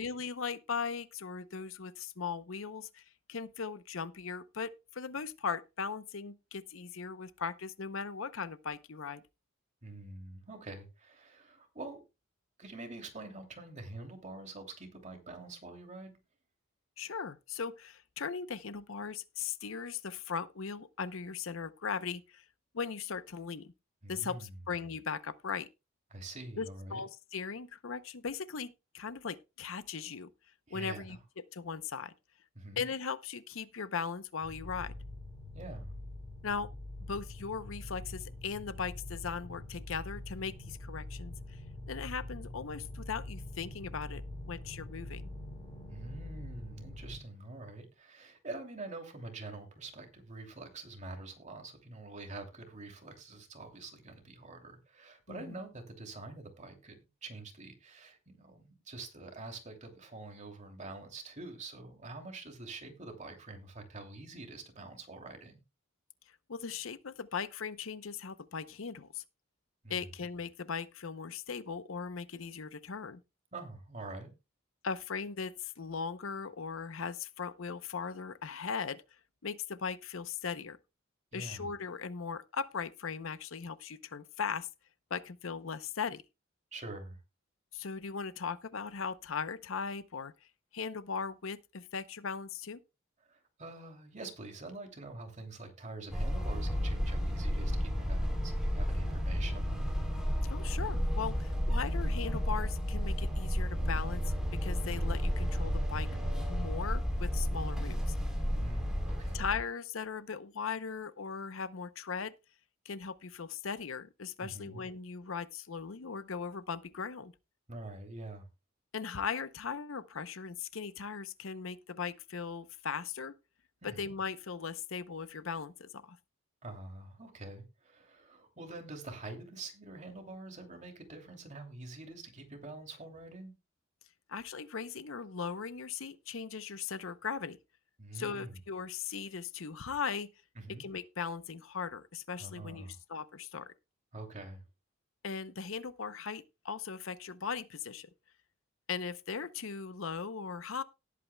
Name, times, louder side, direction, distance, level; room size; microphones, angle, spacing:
voice 1, 0.0-9.2 17.0-22.4 22.7-23.7 24.1-25.7 26.6-30.3 30.7-31.2 31.5-32.1 32.8-34.9 36.4-36.7 37.1-41.6 41.9-44.2 44.5-45.3 55.3-55.6 66.5-69.2 69.9-73.2 74.8-79.0 79.4-80.8 81.3-84.7 85.1-86.2 87.7-90.3 90.7-92.8 100.5-104.3 104.6-106.1 106.5-108.1 109.3-112.3 112.9-117.3 118.9-123.3 123.8-126.2 134.3-137.6 138.1-140.3 140.8-143.7 145.2-148.1 148.9-150.8, left 6 dB, 80° left, 0.7 m, -38 dB
voice 2, 9.8-12.0 12.6-16.1 24.0-24.6 26.1-27.0 30.7-31.2 32.5-32.8 35.5-35.9 45.9-65.6 69.8-70.1 73.5-74.3 81.3-81.7 86.7-87.2 93.2-99.9 108.4-109.4 114.4-114.8 117.7-118.5 123.8-124.0 126.6-133.5 138.0-138.6 140.6-140.8 142.3-143.0 144.1-144.6, right 2 dB, 35° right, 2.8 m, -46 dB
sound 1, 34.4-47.2, left 1 dB, 25° left, 2.7 m, -44 dB
sound 2, 96.1-109.6, equal, 5° right, 3.5 m, -32 dB
18.0 x 8.4 x 2.2 m
head